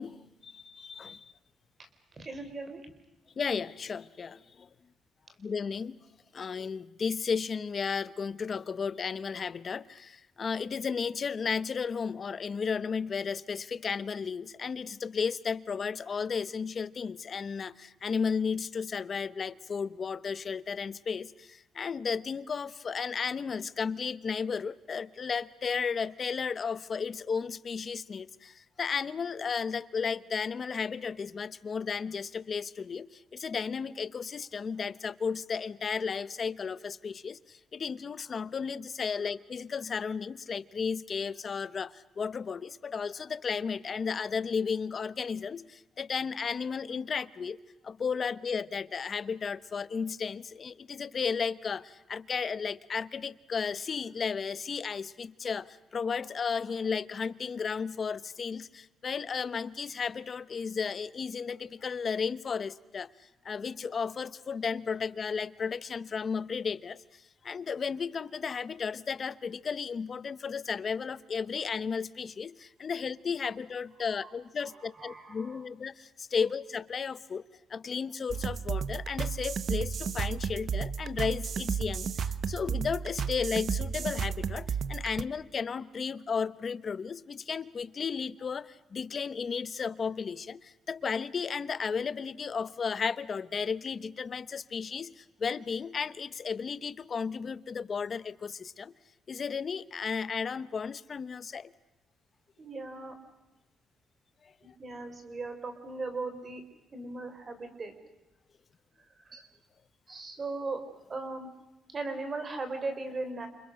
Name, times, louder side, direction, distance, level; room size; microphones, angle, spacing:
voice 1, 0.0-1.3 3.4-4.7 5.4-6.0 6.3-47.6 47.8-63.1 63.4-77.4 77.7-98.9 99.3-101.7, left 6 dB, 35° left, 0.9 m, -34 dB
voice 2, 2.2-2.8 74.2-74.3 75.0-75.5 102.6-103.2 104.8-106.6 106.9-107.9 109.3-109.5 110.1-110.8 111.1-111.5 111.9-113.5, right 3 dB, 30° right, 4.3 m, -37 dB
sound 1, 78.3-85.2, right 7 dB, 45° right, 0.9 m, -33 dB
30.0 x 28.0 x 6.5 m
cardioid pair, 155°, 0 cm